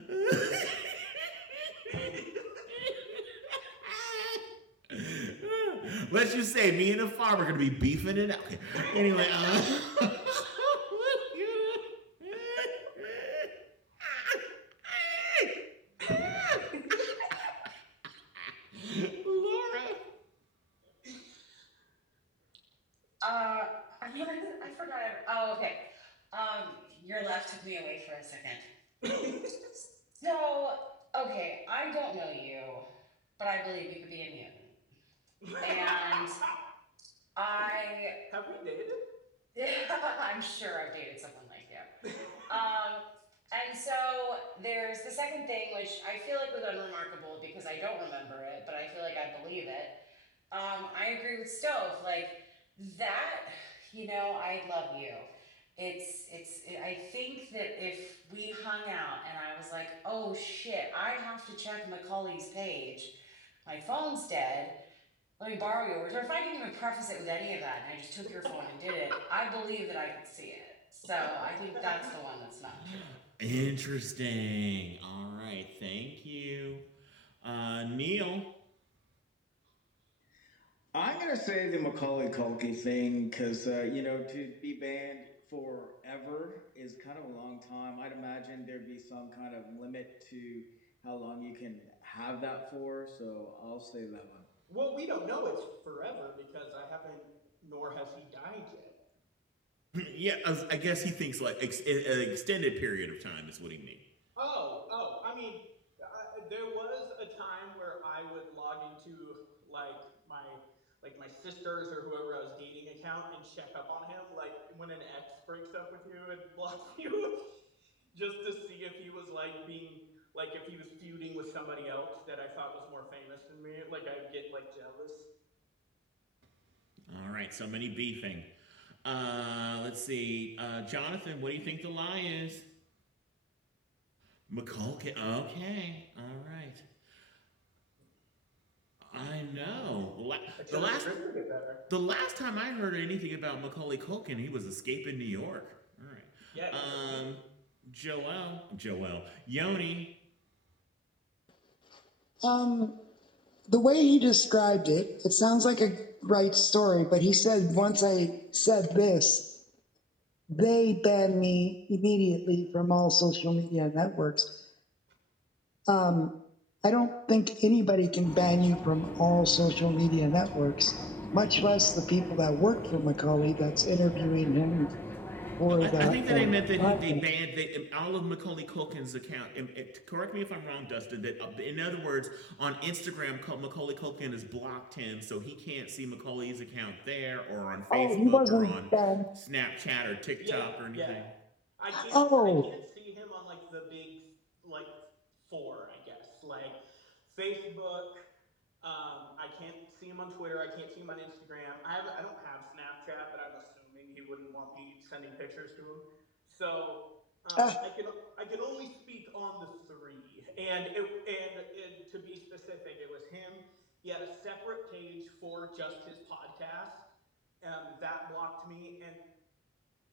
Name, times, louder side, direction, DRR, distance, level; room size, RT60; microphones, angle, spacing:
voice 1, 0.0-2.1 2.7-3.6 3.8-4.4 4.9-11.9 12.2-12.7 13.0-13.5 14.0-14.4 14.8-15.5 16.1-16.6 17.0-17.1 18.0-20.0 72.8-76.8 77.4-78.4 99.9-103.9 127.1-128.4 129.0-132.6 134.5-136.7 139.1-141.0 141.9-145.6 146.0-147.4 148.0-150.1 175.7-188.9 189.5-191.2, right 2 dB, 85° right, 5 dB, 2.5 m, -34 dB
voice 2, 1.9-2.8 8.7-9.5 12.6-12.7 13.2-13.3 16.0-16.6 16.9-17.5 21.0-21.7 29.0-29.7 35.4-36.5 37.6-37.7 38.3-39.0 42.0-42.5 68.2-69.4 71.2-72.1 73.4-73.7 94.7-97.2 97.6-98.9 104.4-105.6 106.0-109.4 109.6-110.0 110.2-110.6 111.0-115.2 115.5-117.3 118.1-120.0 120.3-125.1 139.5-140.1 140.7-141.8 146.5-147.3 190.4-191.2 191.8-194.1 194.6-194.8 195.5-198.2 198.8-206.0 206.6-207.0 207.4-208.1 208.4-213.6 214.0-216.9 217.6-219.1, right 1 dB, 70° right, 2 dB, 6.9 m, -41 dB
voice 3, 23.2-28.6 30.2-30.8 31.1-32.9 33.4-34.7 35.6-36.3 37.4-38.2 39.6-41.8 42.5-43.0 43.5-50.2 50.5-65.0 65.4-70.7 71.0-73.0, right 1 dB, 20° right, 0 dB, 7.2 m, -37 dB
voice 4, 80.9-90.6 91.0-94.4, left 2 dB, 50° left, 3 dB, 4.0 m, -38 dB
voice 5, 152.4-152.9 153.7-159.4 160.5-164.5 165.8-166.3 166.8-170.9 171.3-174.9 175.6-176.5 176.8-177.2 187.9-189.3 191.9-192.6 207.6-207.7, left 1 dB, 30° left, 10 dB, 1.1 m, -26 dB
sound 1, 168.2-177.0, left 1 dB, 10° left, 1.7 m, -40 dB
29.0 x 22.0 x 5.3 m, 0.66 s
head